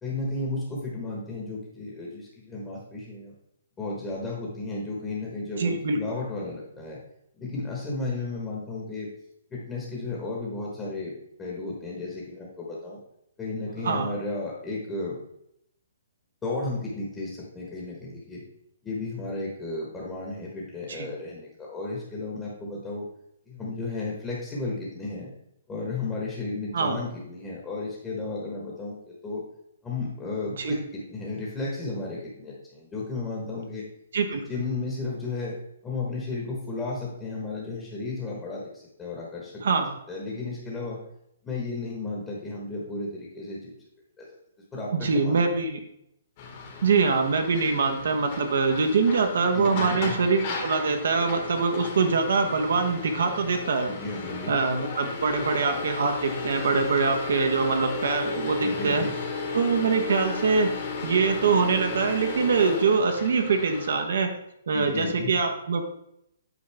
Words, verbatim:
कहीं न कहीं हम उसको फिट मानते हैं जो कि ज जिसकी जो है मांसपेशियाँ बहुत ज़्यादा होती हैं, जो कहीं न कहीं जो है जी, बहुत बिल्कुल। फुलावट वाला लगता है। लेकिन असल मायने में मैं मानता हूँ कि फ़िटनेस के जो है और भी बहुत सारे पहलू होते हैं, जैसे कि मैं आपको बताऊँ, कहीं न कहीं हाँ, हमारा एक दौड़ हम कितनी तेज़ सकते हैं, कहीं न कहीं देखिए, ये भी हमारा एक प्रमाण है फिट रह जी। अ, रहने का। और इसके अलावा मैं आपको बताऊँ कि हम जो हैं फ्लेक्सिबल कितने हैं और हमारे शरीर में हाँ, जान कितनी है, और इसके अलावा अगर मैं बताऊँ कि तो हम अ, क्विक जी। कितने हैं, रिफ्लेक्सेस हमारे कितने अच्छे हैं, जो कि मैं मानता हूँ कि जी, बिल्कुल। जिम में सिर्फ़ जो है हम अपने शरीर को फुला सकते हैं, हमारा जो है शरीर थोड़ा बड़ा दिख सकता है और आकर्षक दिख हाँ, सकता है। लेकिन इसके अलावा मैं ये नहीं मानता कि हम जो है पूरे तरीके से जिम से फिट रह सकते हैं। तो इस पर आपका क्या जी, मैं मानना है? भी जी हाँ, मैं भी नहीं मानता मतलब जो जिम जाता है वो हमारे शरीर को फुला देता है मतलब उसको ज़्यादा बलवान दिखा तो देता है। जी, हाँ जी, हाँ जी। अ, मतलब बड़े-बड़े आपके हाथ दिखते हैं, बड़े-बड़े आपके जो मतलब पैर वो हाँ जी, दिखते हाँ हैं। जी। तो मेरे ख़्याल से ये तो होने लगा है लेकिन जो असली फिट इंसान है हाँ अ, जी, हाँ जैसे जी। कि आप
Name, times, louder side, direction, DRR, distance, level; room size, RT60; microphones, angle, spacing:
voice 1, 0.0-3.3 3.8-7.0 7.4-9.1 9.5-13.0 13.4-15.2 16.4-18.4 18.8-23.0 23.4-25.3 25.7-29.4 29.8-33.8 34.3-35.5 35.8-39.7 40.1-41.0 41.4-43.7 44.2-44.3 44.7-45.5 49.5-50.1 53.8-54.6 58.6-59.1 64.7-65.3, left 3 dB, 10° left, -4 dB, 1.3 m, -33 dB
voice 2, 5.6-6.0 13.8-14.1 20.9-21.1 26.7-27.0 30.6-30.8 34.1-34.4 39.6-39.9 44.9-45.8 46.8-53.9 54.5-59.0 59.5-60.7 61.0-64.3 64.7-65.8, right 4 dB, 65° right, 5 dB, 1.1 m, -24 dB
sound 1, 46.4-64.0, left 4 dB, 30° left, 1.4 m, -35 dB
8.6 x 5.4 x 3.5 m, 0.78 s
hypercardioid pair, 170°, 0 cm